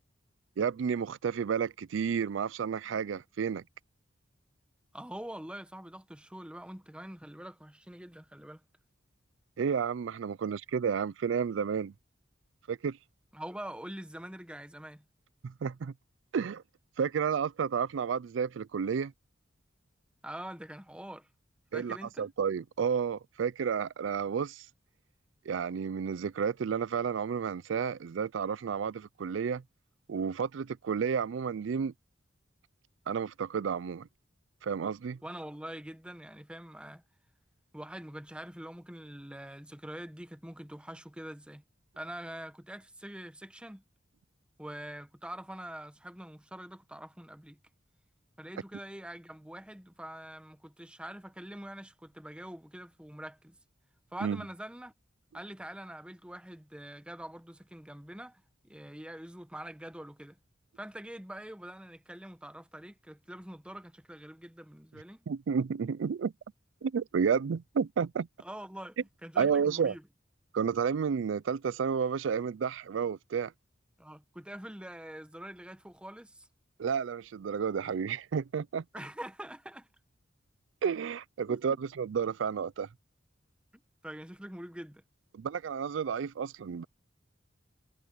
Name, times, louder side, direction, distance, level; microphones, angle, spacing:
voice 1, 0.6-3.6 9.6-11.9 12.7-13.0 15.4-15.9 16.3-16.6 17.0-19.1 21.7-24.7 25.5-29.6 30.1-31.9 33.1-34.1 34.6-35.2 54.2-54.4 65.3-66.3 66.8-68.3 69.4-69.9 70.5-73.5 76.8-78.8 80.8-82.9 85.3-86.8, right 6 dB, 75° right, 0.4 m, -31 dB
voice 2, 4.9-8.6 13.3-15.0 20.2-21.3 21.7-22.3 35.2-37.0 37.7-41.6 42.0-43.8 44.6-47.6 48.4-53.6 54.1-54.9 55.3-60.4 60.8-65.3 68.4-70.0 74.0-76.5 78.9-79.9 81.5-81.8 84.0-85.0, right 1 dB, 5° right, 1.0 m, -44 dB
head